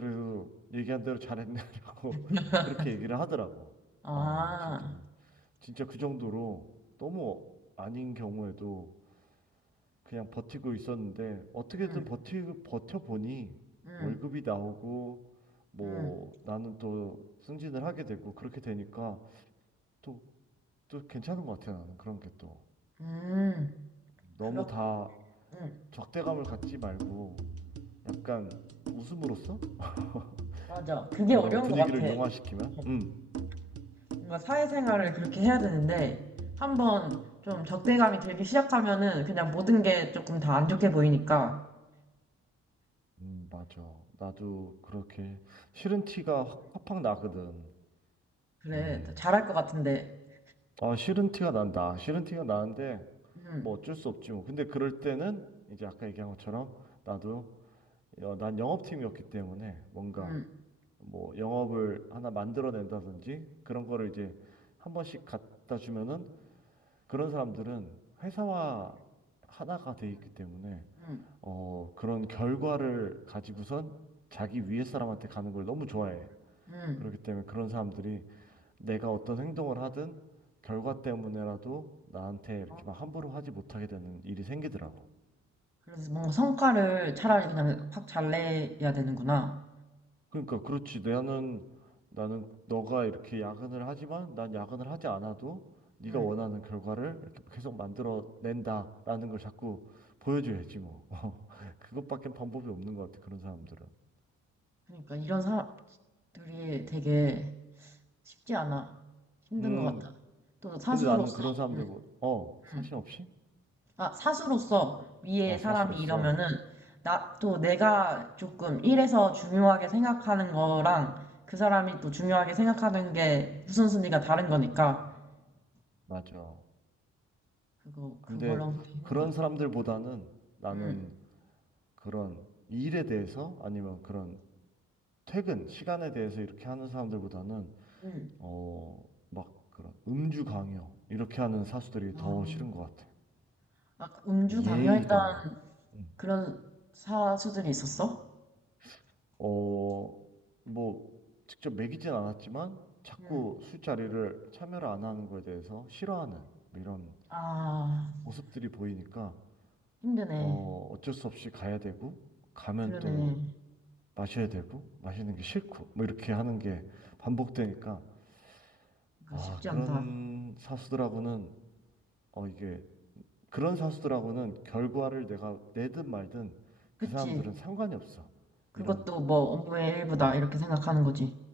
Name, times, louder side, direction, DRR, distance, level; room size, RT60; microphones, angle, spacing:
voice 1, 0.0-3.7 4.1-5.0 5.6-6.6 7.0-7.4 7.8-8.9 10.1-13.5 14.0-15.2 15.7-17.2 17.4-19.4 20.0-20.2 20.9-22.6 24.4-25.1 25.9-27.4 28.0-28.6 28.9-30.8 31.3-33.1 43.2-46.5 46.9-47.7 48.7-49.2 50.8-53.0 53.6-55.4 55.7-56.7 57.1-57.5 58.2-60.4 61.0-64.3 64.8-65.4 65.7-66.3 67.1-67.9 68.2-68.9 69.5-70.8 71.4-73.9 74.3-76.3 77.0-80.2 80.6-84.9 90.3-91.6 92.1-95.6 96.0-103.9 109.6-110.0 110.9-113.3 115.5-116.3 126.1-126.6 128.3-128.6 129.0-130.3 130.6-131.1 132.0-132.4 132.7-134.4 135.3-138.1 138.4-139.0 139.3-139.5 139.8-142.9 144.5-145.4 145.9-146.1 148.8-149.0 149.4-150.2 150.7-151.0 151.6-152.8 153.0-156.4 156.7-157.1 158.2-159.3 160.4-162.2 162.6-163.3 164.2-168.0 168.4-168.7 169.3-171.5 172.4-172.8 173.5-176.5 177.0-178.3 178.8-179.0 180.2-180.3, right 3 dB, 30° right, 9 dB, 1.4 m, -36 dB
voice 2, 2.1-2.9 4.0-5.0 11.9-12.0 13.9-14.2 15.8-16.1 23.0-23.8 24.5-24.7 25.5-25.8 30.7-32.2 32.8-32.9 34.2-36.2 36.6-37.2 37.4-41.6 48.6-50.1 53.4-53.7 60.2-60.4 71.0-71.2 76.7-77.1 82.7-82.8 85.9-89.6 96.0-96.3 104.9-105.7 106.3-107.5 107.8-107.9 108.3-108.9 109.5-109.9 110.6-111.8 112.7-112.9 114.0-121.2 121.5-125.1 127.9-129.2 130.7-131.0 138.0-138.3 142.2-142.7 144.0-145.4 146.2-146.6 146.9-148.2 153.2-153.4 157.3-158.2 160.0-160.7 162.9-163.4 169.3-170.0 177.0-177.4 178.7-181.3, right 1 dB, 10° right, 9 dB, 0.9 m, -29 dB
sound 1, 26.3-38.3, right 6 dB, 55° right, 1.0 m, -42 dB
30.0 x 15.0 x 9.3 m, 1.2 s
cardioid pair, 90°, 30 cm